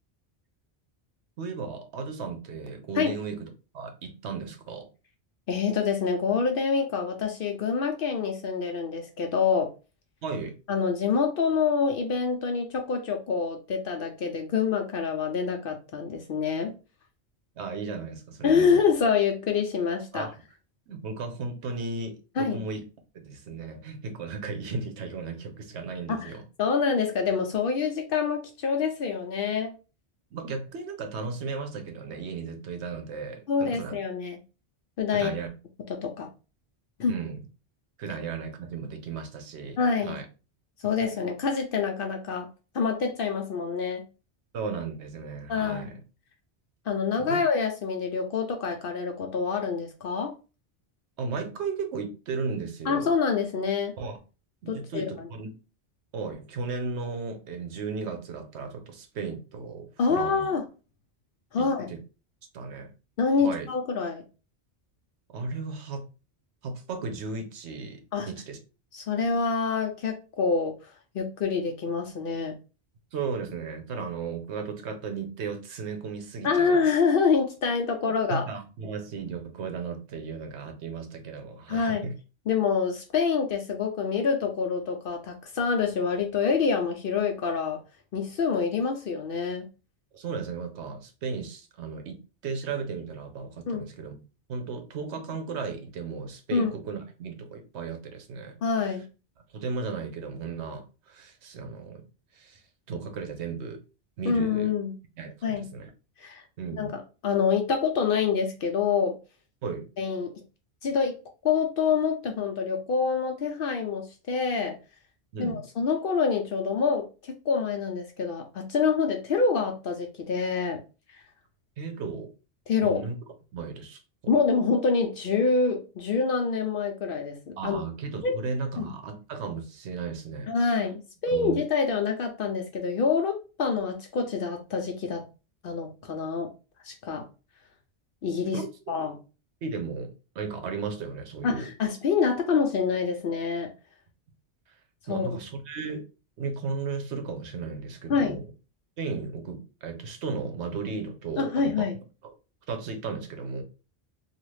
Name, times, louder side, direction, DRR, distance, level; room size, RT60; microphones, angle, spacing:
voice 1, 1.4-4.9 10.2-10.6 17.6-18.8 20.1-20.3 20.9-22.8 23.1-26.4 30.3-34.0 35.1-35.5 37.1-37.4 38.0-40.2 44.5-46.0 47.2-47.4 51.2-53.1 54.0-54.2 54.6-55.6 56.1-60.4 61.6-62.0 62.5-62.9 63.4-63.7 65.3-66.1 66.6-68.6 73.1-76.9 78.3-82.1 90.1-94.2 94.5-99.0 99.5-102.1 102.3-103.8 104.2-104.7 105.2-105.9 106.6-107.0 109.6-109.9 115.3-115.6 121.8-122.3 122.8-123.2 123.5-124.4 127.6-130.8 131.3-131.6 138.5-138.7 139.6-141.7 145.1-146.0 146.4-148.4 149.0-151.8 152.2-152.3 152.7-153.6, right 4 dB, 85° right, 5 dB, 1.0 m, -35 dB
voice 2, 5.5-9.7 10.7-16.7 18.4-20.3 22.4-22.6 26.1-29.7 33.5-34.4 35.0-35.3 35.9-36.3 37.0-37.1 39.8-40.2 40.8-42.5 42.7-44.0 45.5-45.9 46.9-50.3 52.9-53.9 54.7-55.3 60.0-60.6 61.5-61.9 63.2-64.2 68.1-68.3 68.9-70.7 71.1-72.5 76.4-78.5 81.7-82.1 82.5-87.8 88.1-89.7 93.7-93.8 96.5-96.7 98.6-99.1 104.3-104.9 105.4-105.7 106.2-106.4 106.8-109.2 110.0-110.3 110.8-111.2 111.4-114.8 115.4-120.8 121.1-121.2 122.7-123.0 124.3-127.8 128.2-128.4 128.8-128.9 130.5-135.2 135.6-136.5 136.8-137.3 138.2-138.6 138.9-139.2 141.4-143.7 145.1-145.3 148.1-148.4 151.4-152.0, left 5 dB, 65° left, 3 dB, 0.7 m, -26 dB
2.8 x 2.4 x 3.1 m, 0.32 s
omnidirectional pair, 1.1 m